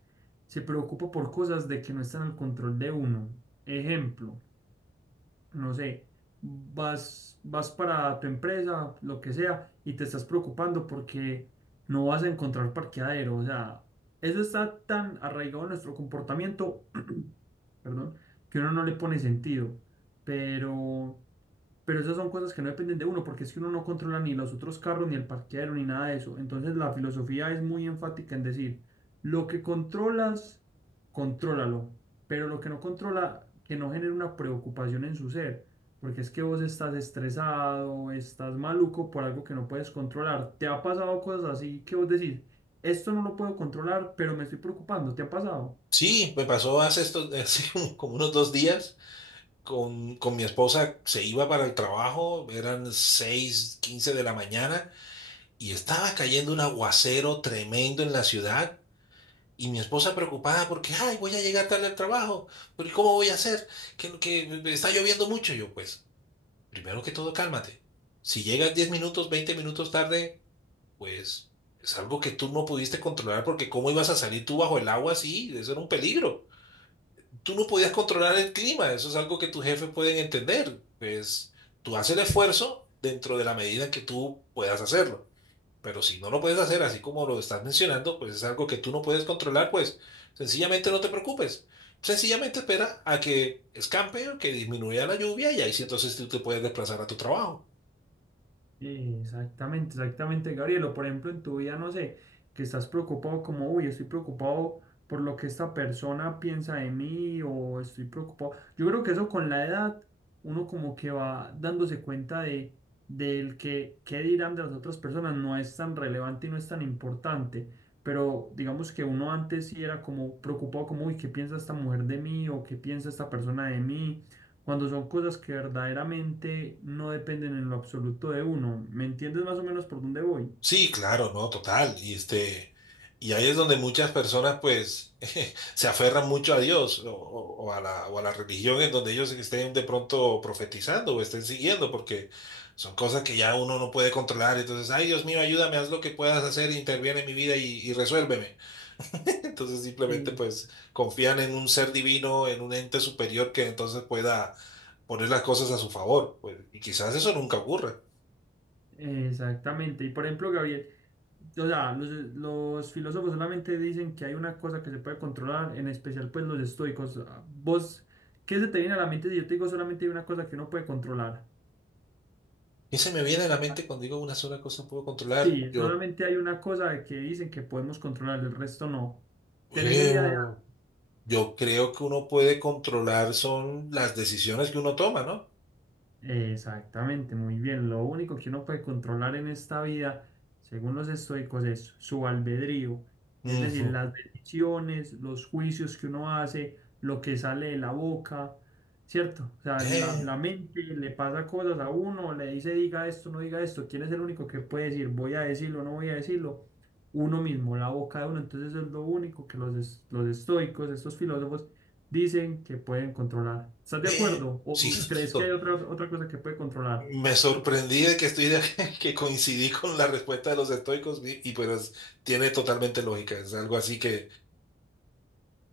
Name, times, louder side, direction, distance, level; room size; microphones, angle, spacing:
voice 1, 0.5-3.4 3.7-4.4 5.5-6.0 6.4-11.5 11.9-13.8 14.2-17.4 17.8-18.2 18.5-19.8 20.3-21.2 21.9-28.8 29.2-30.5 31.1-32.0 32.3-35.6 36.0-42.4 42.8-45.7 98.8-104.8 105.1-110.0 110.4-112.7 113.1-117.8 118.1-130.6 150.1-150.4 159.0-160.9 161.4-168.0 168.5-171.4 175.4-179.2 179.7-180.5 186.2-190.3 190.7-193.0 193.5-196.8 197.0-198.6 199.1-206.7 207.1-211.7 212.1-217.1, right 2 dB, 15° right, 0.3 m, -32 dB
voice 2, 45.9-58.7 59.6-66.0 66.7-67.7 68.2-70.3 71.0-71.4 71.8-76.3 77.5-81.4 81.8-82.8 83.0-85.2 85.8-97.6 130.6-132.6 133.0-157.9 172.9-175.5 175.7-175.9 179.7-180.5 181.3-185.4 193.4-193.9 199.8-200.3 214.0-214.4 214.7-215.1 215.3-215.4 217.0-224.4, left 1 dB, 20° left, 0.7 m, -27 dB
4.1 x 2.7 x 3.5 m
head